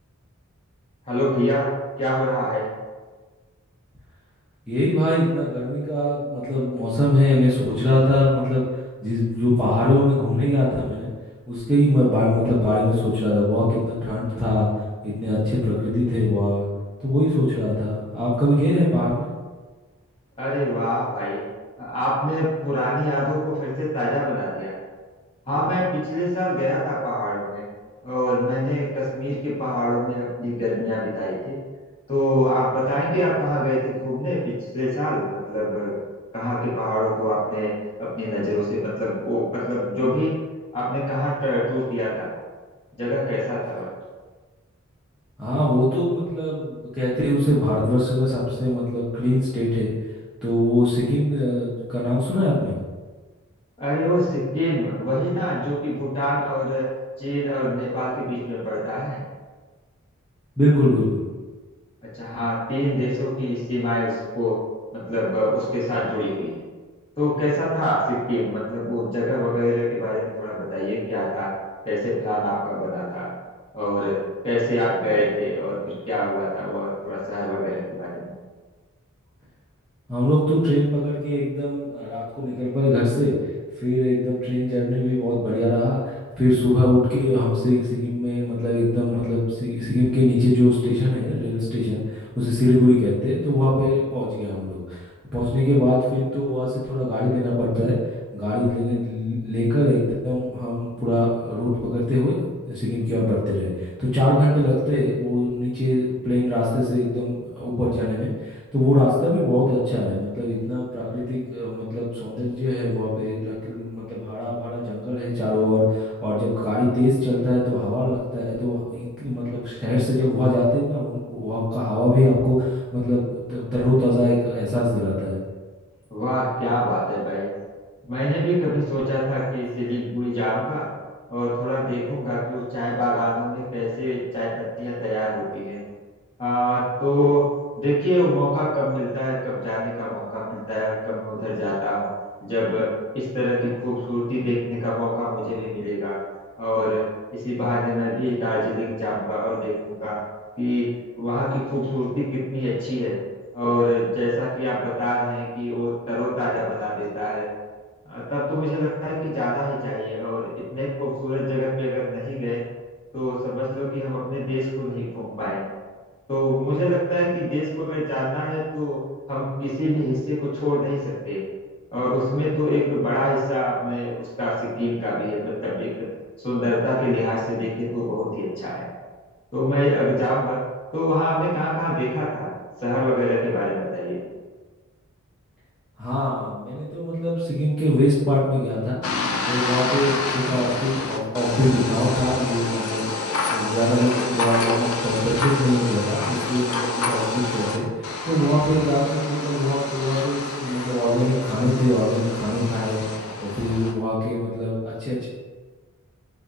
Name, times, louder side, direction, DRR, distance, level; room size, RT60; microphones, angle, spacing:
voice 1, 1.1-2.7 20.4-21.4 21.8-24.8 25.4-27.6 28.0-31.6 32.1-35.9 36.3-40.3 40.7-42.3 43.0-43.9 53.8-56.9 57.2-59.2 62.1-64.6 64.9-66.6 67.2-71.5 71.8-73.3 73.7-78.3 126.1-127.5 128.1-130.9 131.3-135.8 136.4-137.5 137.8-142.1 142.4-146.2 146.6-150.2 150.6-153.2 153.5-157.5 158.1-162.6 163.1-165.6 166.3-171.4 171.9-176.1 176.4-178.9 179.5-180.6 180.9-182.5 182.8-184.2, equal, 25° left, -8 dB, 1.1 m, -25 dB
voice 2, 4.7-8.6 9.0-11.1 11.5-14.7 15.0-16.7 17.0-19.3 45.4-49.9 50.4-52.8 60.6-61.3 80.1-83.3 83.8-95.1 95.3-97.9 98.3-125.4 186.0-189.0 189.4-193.1 193.5-205.3, left 1 dB, 5° right, -13 dB, 0.6 m, -22 dB
sound 1, 189.0-197.8 198.0-203.9, left 3 dB, 85° left, 0.4 m, -28 dB
3.4 x 2.7 x 2.5 m, 1.3 s
head